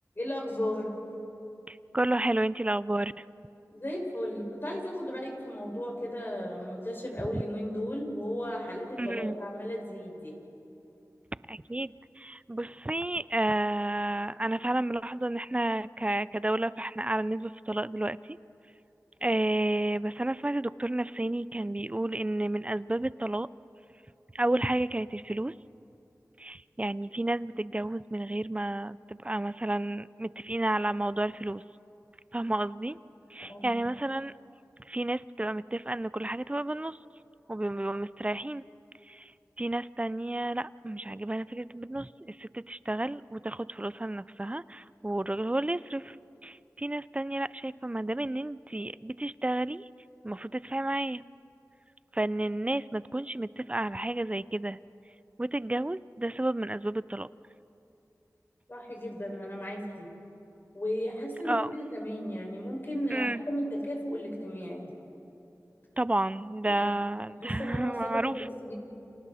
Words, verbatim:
ايه الاخبار؟ كله حلو، انتي الاخبار؟ زي الفل. كنت عايزه اخد رايك في موضوع كده منتشر قوي اليومين دول، وهو حالات الطلاق مم. اللي عماله تزيد دي. اكيد. بصي، آه انا فعلا ملاحظه ان احنا ك- كدوله فاحنا اعلى نسبه في الطلاق دلوقتي. آه بس انا سمعت دكتور نفساني كان بيقول ان من اسباب الطلاق اول حاجه كانت الفلوس. يعني في ناس بتتجوز من غير ما تبقى مثلا متفقين على موضوع الفلوس. فاهمه قصدي؟ يعني اه. مثلا في ناس بتبقى متفقه ان كل حاجه تبقى بالنص وبيبقوا مستريحين. في ناس تانية لا، مش عاجبها فكرة بالنص، الست تشتغل وتاخد فلوسها لنفسها والراجل هو اللي يصرف. في ناس تانية لا، شايفة ما دام ان انتي بتشتغلي المفروض تدفعي معايا. فان الناس ما تكونش متفقة على حاجة زي كده وتتجوز، ده سبب من اسباب الطلاق. صح جدا، انا معاكي. وحاسه ان في اه. حاجه كمان، يعني ممكن امم عدم التكافؤ الاجتماعي. طبعا ده, يعني ده حاسه ان هو سبب معروف. رئيسي جدا.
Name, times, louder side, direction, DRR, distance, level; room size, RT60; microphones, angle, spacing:
voice 1, 0.2-1.0 3.7-10.4 33.5-33.7 58.7-60.1 60.7-64.9 66.7-66.9 67.3-68.7, equal, 35° left, -1 dB, 5.7 m, -35 dB
voice 2, 1.7-3.1 7.3-7.4 9.0-9.4 11.5-18.4 19.2-23.5 24.3-25.5 26.4-31.6 32.3-33.0 33.3-34.3 34.9-37.0 37.5-38.6 39.1-39.3 39.6-46.2 46.4-49.9 50.2-51.2 52.1-54.8 55.4-57.3 61.5-61.7 63.1-63.4 66.0-68.5, right 1 dB, 20° right, 17 dB, 0.4 m, -31 dB
30.0 x 27.0 x 4.2 m, 2.8 s
wide cardioid pair, 55°, 6 cm